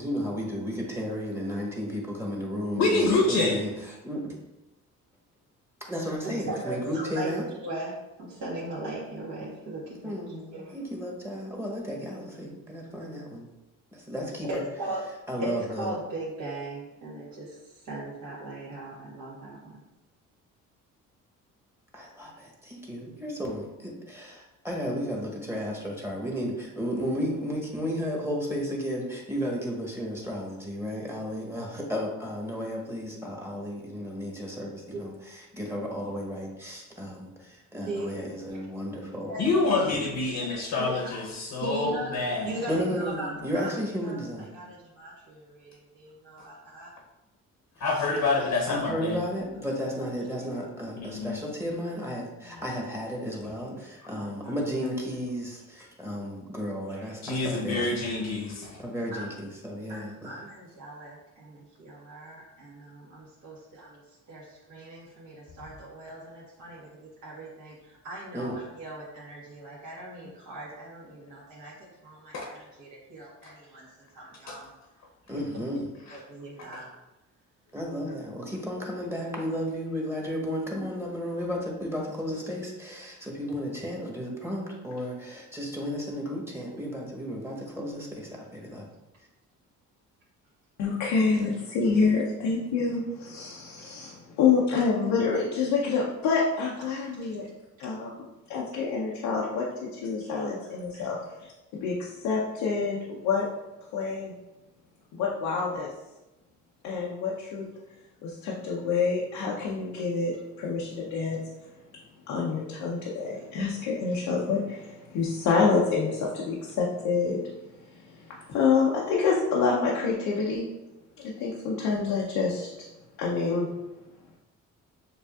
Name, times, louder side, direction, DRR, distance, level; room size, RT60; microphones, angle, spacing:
voice 1, 0.0-4.3 5.9-7.4 10.0-13.4 13.9-14.6 15.3-16.0 21.9-39.3 39.9-40.0 42.7-44.5 47.8-47.9 48.7-57.9 58.8-60.3 68.3-68.6 75.3-75.9 77.7-88.9, equal, 5° right, -2 dB, 1.1 m, -33 dB
voice 2, 2.8-3.6 39.4-42.6 47.8-49.2 51.0-51.4 57.2-58.8 72.3-72.5 73.4-73.5 74.5-74.6 76.6-76.8, left 3 dB, 60° left, 0 dB, 0.9 m, -27 dB
voice 3, 6.5-7.3 7.6-10.1 10.5-10.8 14.4-15.0 15.4-19.8 34.9-35.0 37.8-38.2 39.3-39.4 40.8-40.9 41.6-44.2 44.5-46.9 54.2-54.5 56.9-57.1 59.1-59.3 59.9-64.0 64.3-74.7 75.3-75.6 76.1-76.9 93.8-93.9 100.2-100.4 100.9-101.1, right 2 dB, 65° right, -8 dB, 1.3 m, -39 dB
voice 4, 90.8-97.5 97.8-98.2 98.5-101.5 101.8-103.5 103.9-104.3 105.1-105.9 106.8-107.7 108.2-111.4 112.3-117.4 117.9-120.6 121.2-122.7 123.2-123.7, left 5 dB, 90° left, -4 dB, 0.7 m, -27 dB
6.7 x 2.4 x 2.4 m, 0.99 s
cardioid pair, 80°, 33 cm